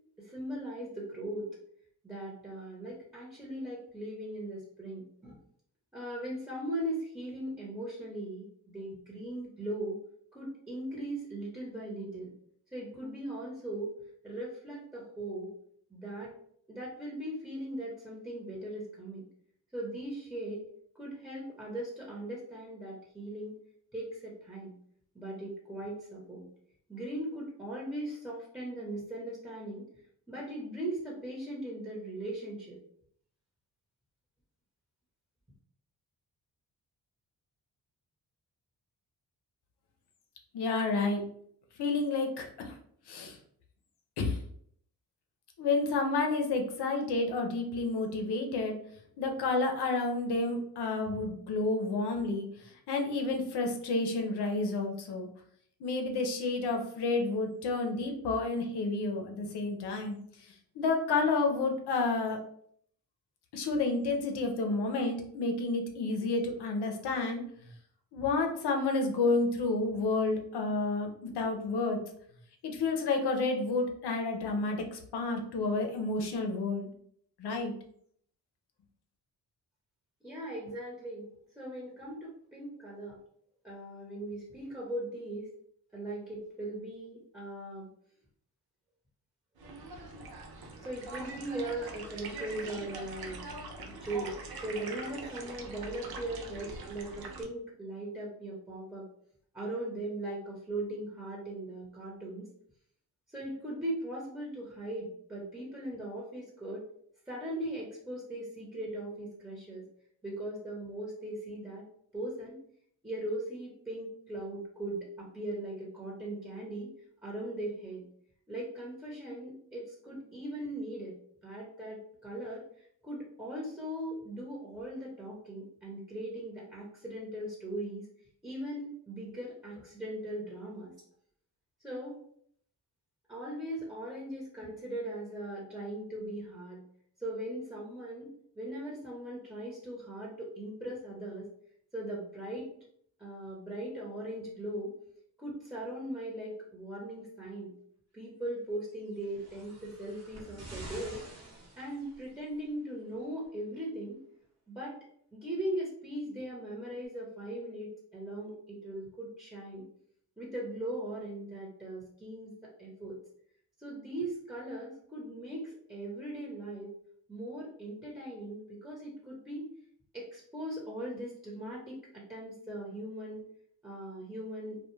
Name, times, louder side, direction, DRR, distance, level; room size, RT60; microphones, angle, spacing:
voice 1, 0.2-1.5 2.0-5.4 5.9-10.0 10.3-12.3 12.7-13.9 14.2-15.5 15.9-16.3 16.7-19.2 19.7-20.6 20.9-23.6 23.9-24.7 25.1-26.5 26.9-29.9 30.3-32.8 80.2-81.3 81.6-83.2 83.6-85.5 85.9-87.9 90.7-93.4 94.0-99.0 99.5-102.5 103.3-106.8 107.3-109.8 110.2-111.8 112.1-112.6 113.0-116.9 117.2-118.0 118.5-121.2 121.4-128.0 128.4-130.9 131.8-132.2 133.3-136.8 137.2-138.3 138.6-141.5 141.9-142.7 143.2-144.9 145.4-147.7 148.1-151.2 151.8-154.2 154.7-155.0 155.3-159.8 160.4-163.2 163.8-166.9 167.3-169.7 170.1-173.4 173.8-174.8, right 1 dB, 5° right, -5 dB, 1.0 m, -39 dB
voice 2, 40.5-41.2 41.8-42.7 43.1-43.4 44.2-44.4 45.6-48.8 49.2-52.5 52.9-55.3 55.8-60.2 60.8-62.4 63.5-67.4 68.1-72.0 72.6-76.9 77.4-77.7, left 3 dB, 75° left, 3 dB, 0.6 m, -30 dB
sound 1, 89.6-97.4, right 3 dB, 65° right, 0.7 m, -43 dB
Energy Weapon Laser, 149.1-152.5 153.4-153.5, right 2 dB, 40° right, 1.0 m, -48 dB
2.2 x 2.2 x 3.1 m, 0.64 s
cardioid pair, 55°, 40 cm